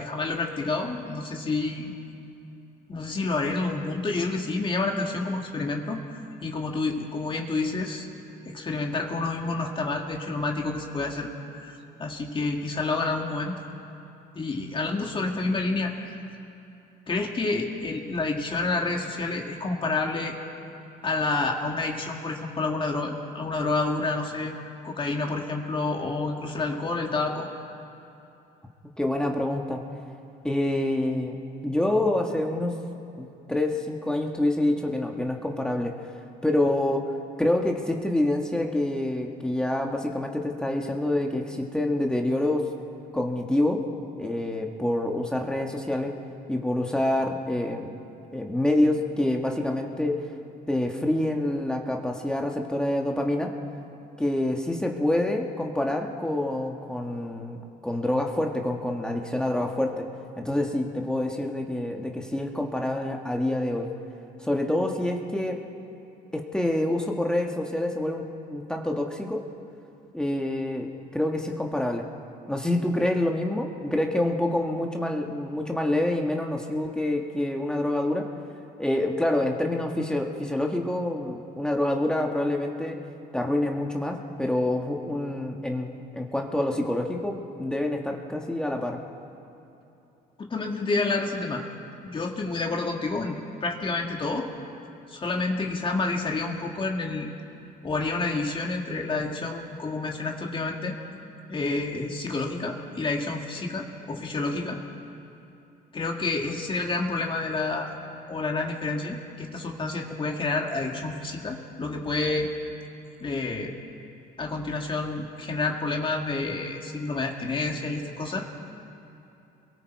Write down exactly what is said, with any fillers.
jamás lo he practicado, no sé si, no sé si lo haré en algún punto, yo creo que sí, me llama la atención como experimento, y como, tú, como bien tú dices, experimentar con uno mismo no está mal, de hecho es lo más ético que se puede hacer, así que quizás lo haga en algún momento. Y hablando sobre esta misma línea, ¿crees que el- la adicción a las redes sociales es comparable a, la, a una adicción, por ejemplo, a alguna droga? Alguna droga dura, no sé, cocaína, por ejemplo, o incluso el alcohol, el tabaco. Qué buena pregunta. Eh, yo hace unos tres cinco años te hubiese dicho que no, que no es comparable, pero creo que existe evidencia que, que ya básicamente te está diciendo de que existen deterioros cognitivos eh, por usar redes sociales y por usar eh, eh, medios que básicamente te fríen la capacidad receptora de dopamina, que sí se puede comparar con, con, con drogas fuertes, con, con adicción a drogas fuertes. Entonces sí, te puedo decir de que, de que sí es comparable a día de hoy. Sobre todo si es que este uso por redes sociales se vuelve un, un tanto tóxico, eh, creo que sí es comparable. No sé si tú crees lo mismo, crees que es un poco mucho más, mucho más leve y menos nocivo que, que una droga dura. Eh, claro, en términos fisio- fisiológicos, una droga dura probablemente te arruine mucho más, pero un- en, en cuanto a lo psicológico, deben estar casi a la par. Justamente te iba a hablar de ese tema. Yo estoy muy de acuerdo contigo en prácticamente todo, solamente quizás matizaría un poco en el, o haría una división entre la adicción, como mencionaste últimamente, eh, psicológica y la adicción física o fisiológica. Creo que ese sería el gran problema de la, o la gran diferencia, que estas sustancias te pueden generar adicción física, lo que puede eh, a continuación generar problemas de síndrome de abstinencia y estas cosas.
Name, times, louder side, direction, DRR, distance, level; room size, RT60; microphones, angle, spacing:
voice 1, 0.0-1.9 2.9-8.1 8.4-13.5 14.3-15.9 17.1-20.4 21.0-24.5 24.8-27.5 90.4-91.6 92.0-94.5 95.1-97.3 97.8-100.9 101.5-104.8 105.9-107.9 108.3-112.5 113.2-113.7 114.4-118.4, left 3 dB, 30° left, 1 dB, 2.3 m, -29 dB
voice 2, 29.0-29.8 30.4-31.4 31.6-32.8 33.2-35.9 36.4-37.0 37.4-42.7 43.1-43.8 44.2-46.1 46.5-48.0 48.3-50.2 50.7-53.5 54.2-60.1 60.4-63.9 64.4-65.6 66.3-68.2 68.5-69.4 70.1-72.1 72.5-78.2 78.8-83.0 83.3-89.0, left 1 dB, 5° left, 1 dB, 1.7 m, -27 dB
28.5 x 22.5 x 4.7 m, 2.8 s
cardioid pair, 110°, 17 cm